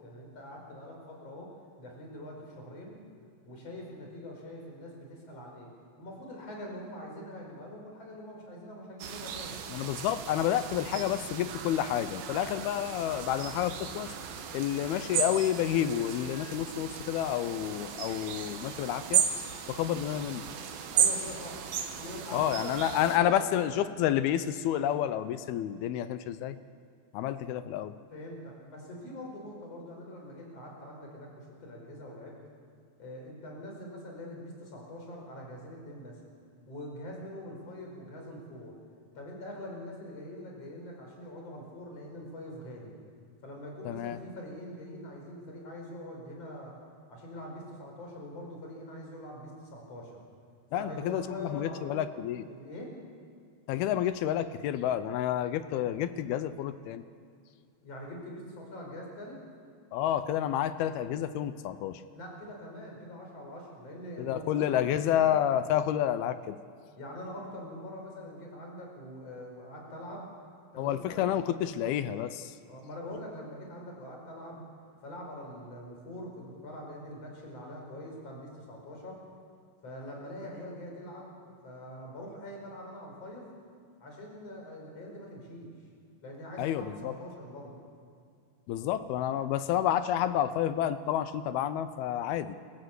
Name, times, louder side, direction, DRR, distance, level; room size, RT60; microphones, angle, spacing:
voice 1, 0.0-3.0 3.4-5.7 6.0-9.6 20.9-21.6 22.0-23.7 28.1-32.4 33.0-36.2 36.7-38.8 39.1-43.0 43.4-46.8 47.1-50.2 50.7-52.0 52.5-52.9 57.8-59.4 62.1-65.4 67.0-70.3 70.7-71.4 72.7-74.6 75.0-79.2 79.8-83.5 84.0-85.7 86.2-87.7, left 1 dB, 35° left, 0 dB, 5.6 m, -43 dB
sound 1, 9.0-23.2, right 8 dB, 65° right, 2.9 m, -35 dB
voice 2, 9.7-14.1 14.5-19.2 19.7-20.4 22.3-26.6 27.1-27.9 43.9-44.2 50.7-52.5 53.7-57.0 59.9-62.0 64.2-66.6 70.8-72.6 86.6-87.1 88.7-92.6, left 11 dB, 80° left, 12 dB, 2.4 m, -29 dB
29.0 x 14.5 x 8.3 m, 2.3 s
omnidirectional pair, 4.9 m